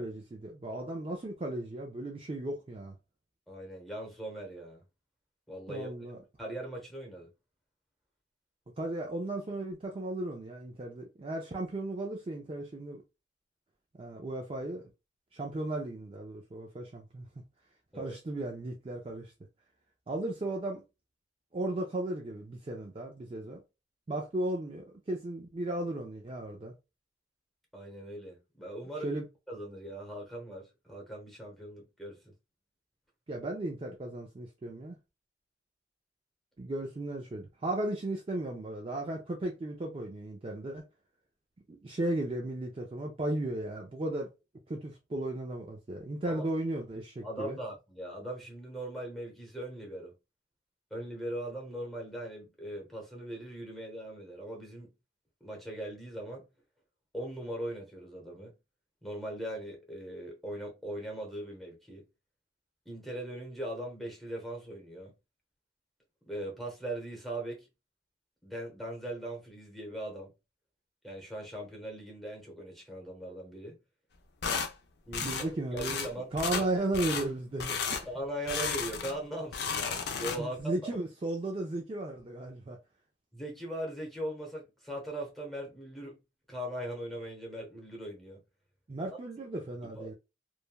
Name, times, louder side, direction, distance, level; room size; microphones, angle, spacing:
voice 1, 0.0-2.9 5.7-6.2 8.8-13.0 14.0-14.8 15.3-17.3 17.9-19.3 20.1-20.8 21.5-23.6 24.1-26.7 29.0-29.2 33.3-34.9 36.6-40.8 41.7-44.3 44.7-47.6 75.2-78.0 80.4-82.8 88.9-90.1, right 1 dB, 30° right, 0.4 m, -35 dB
voice 2, 3.5-4.8 5.5-5.9 6.2-7.3 17.9-18.2 27.7-29.2 29.5-32.3 46.3-46.4 47.2-50.1 50.9-54.9 55.4-56.5 57.1-58.5 59.0-62.0 62.8-65.1 66.3-67.7 68.4-70.3 71.0-73.8 75.1-76.6 78.0-80.9 83.3-86.2 86.5-88.4 89.1-89.2 89.9-90.1, right 1 dB, ahead, 0.9 m, -40 dB
sound 1, 74.4-74.7 75.1-75.5 75.8-76.1 76.4-76.7 76.9-77.3 77.6-78.0 78.5-79.2 79.5-80.6, left 6 dB, 60° left, 0.4 m, -33 dB
3.1 x 2.2 x 2.2 m
head